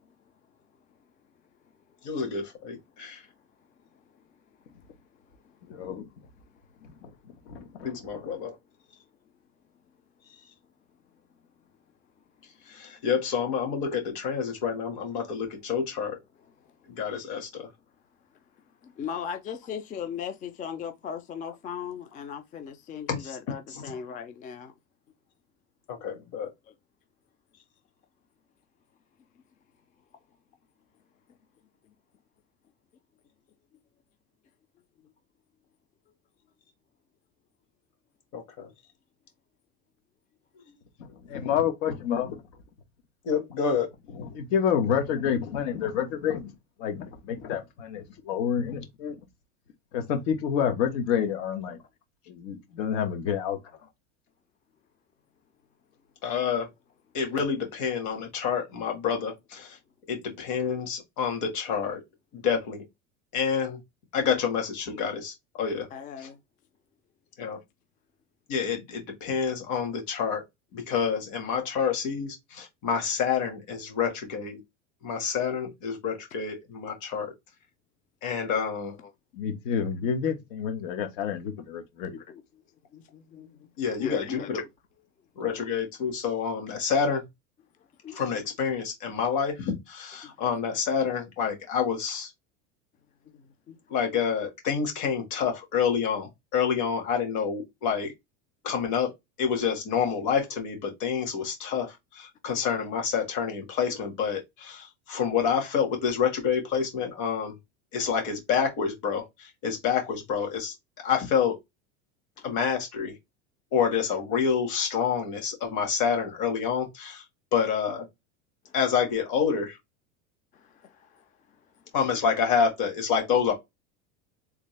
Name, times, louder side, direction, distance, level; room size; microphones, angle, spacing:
voice 1, 2.0-3.2 7.8-8.6 12.7-16.2 16.9-17.7 23.1-23.9 25.9-26.5 38.3-38.7 40.7-40.8 43.2-43.9 56.2-56.7 57.1-59.8 60.1-62.0 62.3-62.8 63.3-63.8 64.1-65.9 66.2-66.3 67.4-67.6 68.5-70.4 70.7-74.6 75.0-77.3 78.2-79.0 83.8-84.6 85.4-87.2 88.1-92.3 93.9-98.1 98.6-107.5 107.9-110.7 111.0-111.6 112.4-113.2 113.7-117.2 117.5-118.1 118.7-119.8 121.9-123.5, left 6 dB, 50° left, 1.9 m, -28 dB
voice 2, 5.6-6.1 6.8-6.9 7.5-7.9 41.0-42.4 44.2-46.5 46.8-49.2 49.9-51.8 52.3-53.6 79.3-82.2, left 8 dB, 75° left, 1.4 m, -29 dB
voice 3, 18.8-24.7 26.7-26.8 65.9-66.4 79.0-79.1 82.3-82.4 82.9-83.6 84.0-84.6 88.0-88.4 90.2-90.3 93.3-93.8 112.4-112.5 118.7-118.8 120.5-121.2, left 7 dB, 20° left, 0.4 m, -38 dB
3.5 x 2.8 x 3.2 m
supercardioid pair, 125°, 37 cm